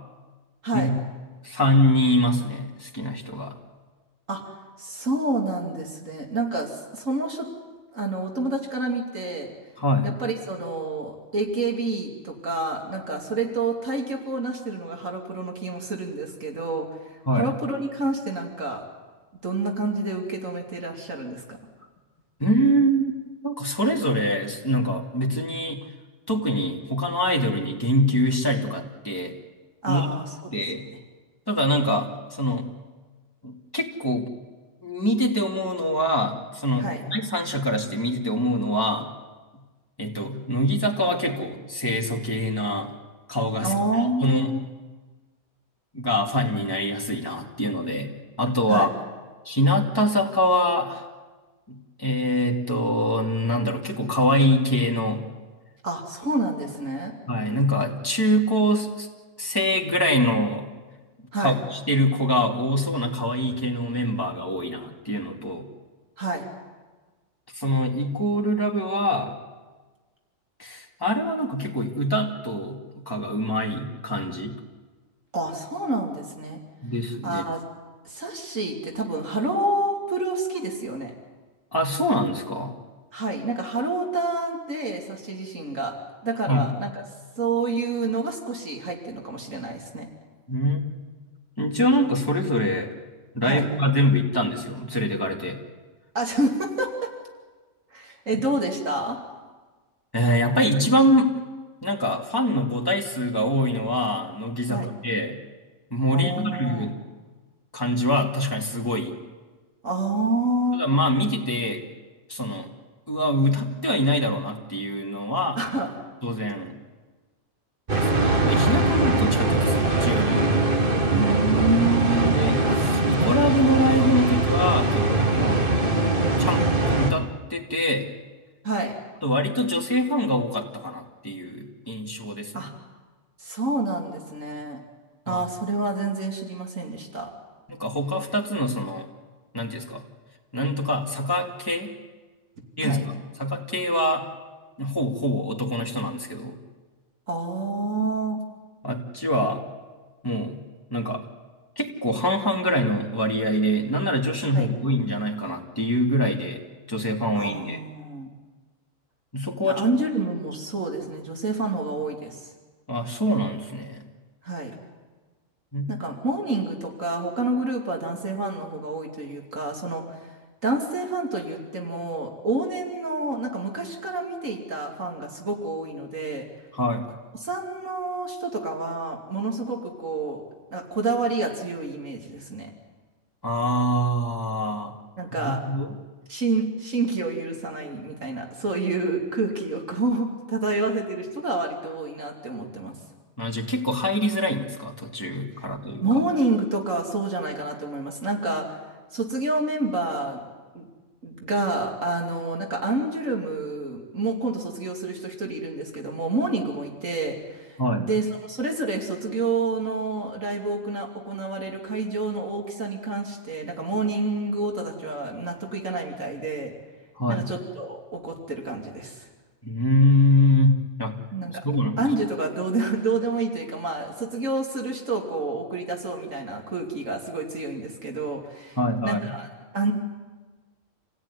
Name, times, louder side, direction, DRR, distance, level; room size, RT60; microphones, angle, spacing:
voice 1, 1.4-3.5 9.8-10.2 17.3-17.6 22.4-23.2 23.4-25.8 26.3-29.4 29.9-30.1 30.5-30.9 31.5-32.7 33.4-34.3 34.8-39.1 40.0-42.9 43.3-43.7 44.2-44.5 45.9-48.1 48.4-48.9 49.4-51.1 51.7-55.2 57.3-59.1 59.4-60.7 61.4-65.7 67.5-69.3 70.6-74.6 76.8-77.4 81.7-82.7 86.5-86.7 90.5-90.8 91.6-92.9 93.3-95.6 98.3-98.4 100.1-101.4 101.8-105.4 105.9-107.0 107.7-109.1 110.7-111.8 112.3-112.7 113.1-115.6 116.2-116.8 117.9-120.5 122.3-125.1 125.3-125.7 126.4-128.1 129.2-132.7 135.3-135.4 137.7-139.1 139.5-140.0 140.5-141.9 142.8-144.3 144.8-146.6 148.8-149.6 150.2-150.6 150.9-151.2 151.8-156.6 156.9-157.8 159.3-159.9 162.9-164.1 165.7-165.9 176.7-177.1 183.4-185.0 185.4-186.0 193.4-196.0 207.8-208.1 217.2-217.5 219.6-221.1 221.6-222.1 228.8-229.3, equal, 15° left, 0 dB, 2.6 m, -24 dB
voice 2, 4.8-7.5 7.9-9.5 10.0-16.9 17.3-18.8 19.4-21.4 29.8-30.5 36.8-37.0 43.6-44.6 48.7-48.9 55.8-57.1 61.3-61.6 66.2-66.4 75.3-76.6 77.2-77.6 78.0-81.1 83.1-85.9 86.2-86.9 87.4-90.1 93.4-93.7 96.1-96.9 97.9-99.2 104.7-104.9 106.1-106.9 109.8-110.8 115.6-115.9 121.1-122.5 128.6-128.9 132.5-132.7 133.4-134.8 135.3-137.3 142.8-143.0 147.3-148.4 154.5-154.7 157.3-158.3 159.6-162.5 164.4-164.7 165.9-170.2 170.6-176.4 177.4-180.4 180.7-182.7 185.2-185.6 186.3-193.0 195.5-195.7 196.0-198.8 199.1-200.4 200.7-200.9 201.2-216.7 217.3-219.3 221.3-221.6 222.0-228.8 229.0-229.5 229.7-229.9, right 2 dB, 80° right, 1 dB, 3.1 m, -28 dB
sound 1, 117.9-127.1, right 2 dB, 45° right, 2.3 m, -21 dB
27.5 x 17.0 x 9.8 m, 1.3 s
omnidirectional pair, 1.3 m